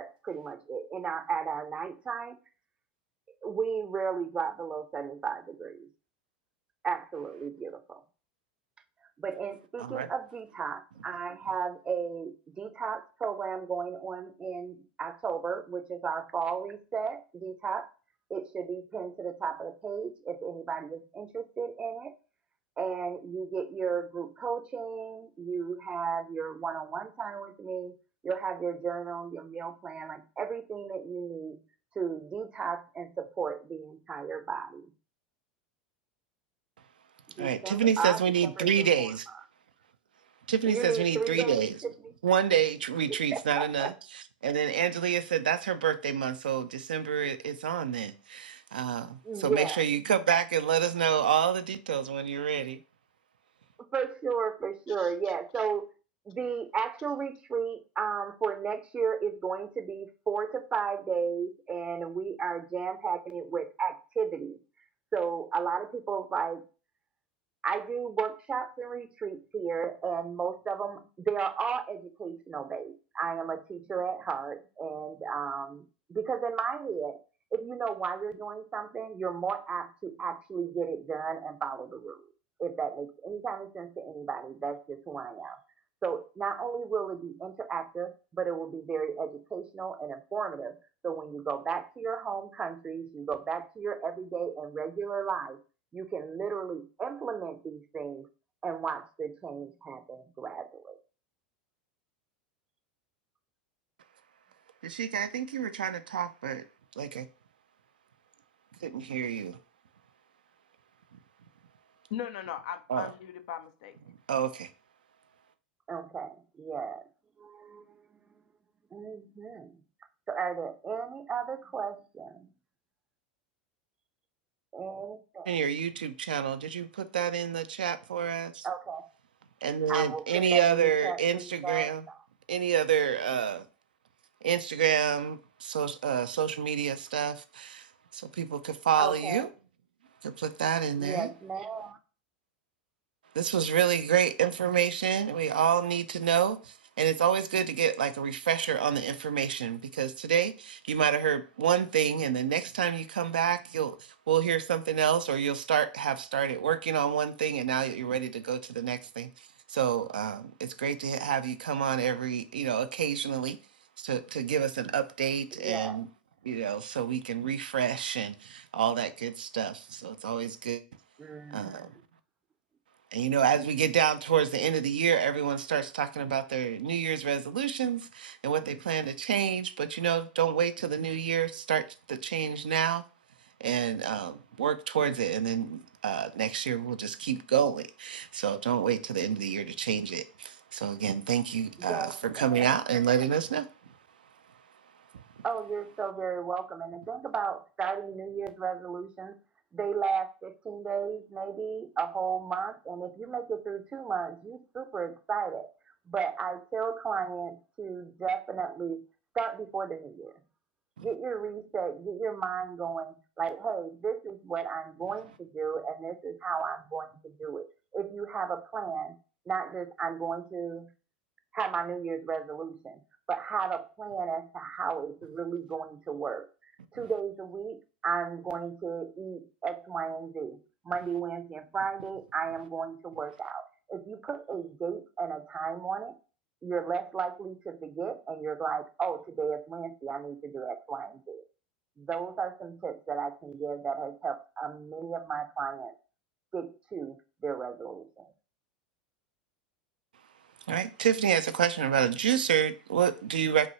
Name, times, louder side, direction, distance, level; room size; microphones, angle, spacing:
voice 1, 0.0-2.4 3.4-5.9 6.8-8.0 9.2-17.9 18.3-22.1 22.8-27.9 28.2-31.6 32.0-34.9 37.4-38.2 38.6-39.1 40.7-41.6 42.0-42.1 43.1-43.9 49.2-49.8 53.9-55.9 56.3-64.6 65.1-66.6 67.6-75.8 76.1-77.2 77.5-82.2 82.6-85.6 86.0-90.8 91.0-95.6 95.9-98.3 98.6-101.0 115.9-117.0 117.4-117.9 118.9-119.7 120.3-122.5 124.7-125.5 128.6-129.1 129.9-132.2 139.0-139.5 141.0-142.0 165.6-166.0 171.2-171.9 191.8-192.7 195.4-199.3 199.7-205.7 206.1-209.0 209.3-210.3 211.0-219.2 219.5-220.9 221.5-223.0 223.3-236.2 236.6-241.4 242.0-245.9 246.5-248.3, right 6 dB, 20° right, 0.5 m, -34 dB
voice 2, 37.4-39.3 40.5-41.7 42.2-52.8 104.8-106.6 107.0-107.3 108.8-109.6 112.9-113.1 114.3-114.7 125.5-128.7 129.6-132.0 132.5-133.7 134.4-137.9 138.1-139.5 140.2-141.3 143.4-154.0 154.3-159.3 159.7-163.6 164.0-166.1 166.4-170.8 171.5-171.9 173.1-183.0 183.6-193.6 211.0-211.1 250.7-253.7, right 9 dB, 70° right, 0.3 m, -28 dB
voice 3, 112.1-114.0, left 10 dB, 60° left, 0.5 m, -39 dB
5.4 x 2.6 x 2.9 m
figure-of-eight pair, 80°, 5 cm